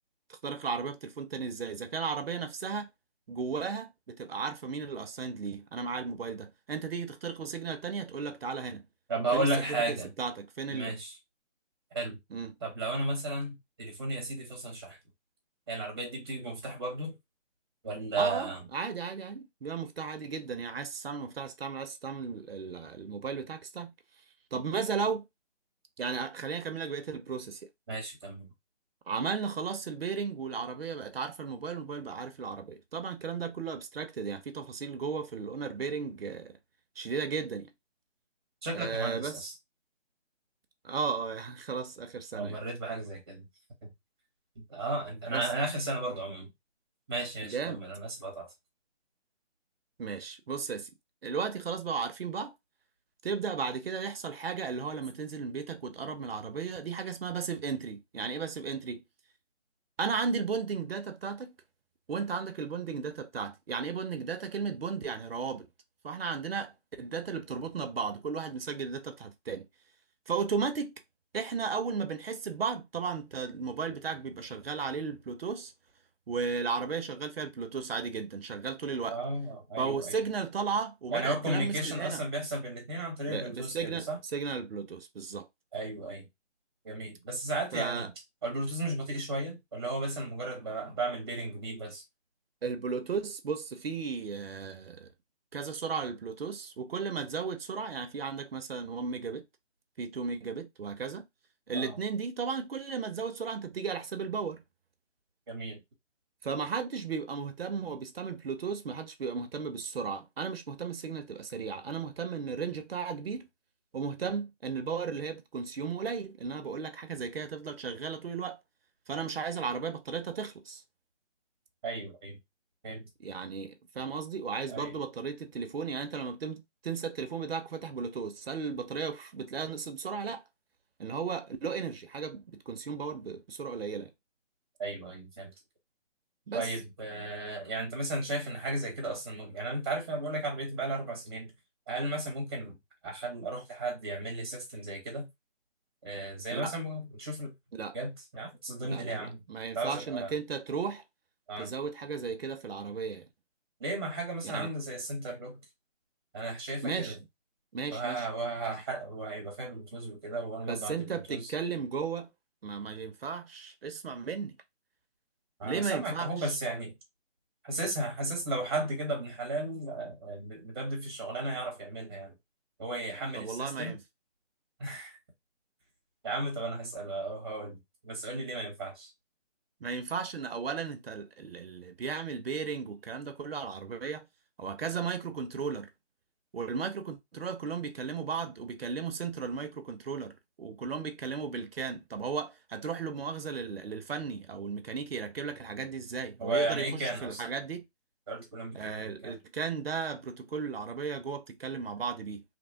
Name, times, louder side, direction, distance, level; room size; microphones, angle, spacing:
voice 1, 0.3-2.9 3.3-8.9 9.3-11.0 12.3-12.5 18.2-23.9 24.5-25.3 26.0-27.6 29.1-36.6 37.0-37.7 38.7-39.5 40.8-42.6 45.3-45.5 47.4-47.8 50.0-50.9 51.2-52.5 53.2-59.0 60.0-61.6 62.1-65.7 66.0-69.7 70.3-71.0 71.3-75.7 76.3-79.2 79.8-82.2 83.3-85.5 87.7-88.1 92.6-95.1 95.5-99.4 100.0-101.3 101.7-104.6 106.4-113.5 113.9-118.6 119.1-120.8 123.2-130.4 131.0-134.1 136.5-136.7 146.5-146.7 147.7-148.0 148.8-151.0 151.6-153.2 154.5-154.7 156.8-157.2 157.7-158.3 160.7-162.3 162.6-164.6 165.6-166.5 173.3-174.0 179.8-184.3 184.6-185.9 186.5-197.9 198.7-202.4, right 5 dB, 55° right, 0.6 m, -35 dB
voice 2, 9.1-10.1 10.7-11.1 11.9-12.2 12.6-15.0 15.7-17.1 17.8-18.6 27.9-28.5 38.6-39.5 42.3-43.5 44.7-46.5 47.1-48.5 79.1-80.1 81.1-84.2 85.7-86.2 86.8-88.1 88.4-92.0 101.7-101.9 105.5-105.8 121.8-122.4 122.8-123.1 124.7-124.9 134.8-135.5 136.5-141.5 141.9-142.8 143.0-145.3 146.0-147.5 147.9-149.4 149.7-150.3 151.5-151.7 153.8-155.6 156.3-157.2 157.9-161.5 165.6-166.9 167.6-172.4 172.8-174.0 174.8-175.2 176.2-177.8 178.0-179.1 196.4-197.4 198.3-199.4, right 2 dB, 20° right, 0.9 m, -34 dB
2.9 x 2.2 x 2.6 m
figure-of-eight pair, 160°, 35 cm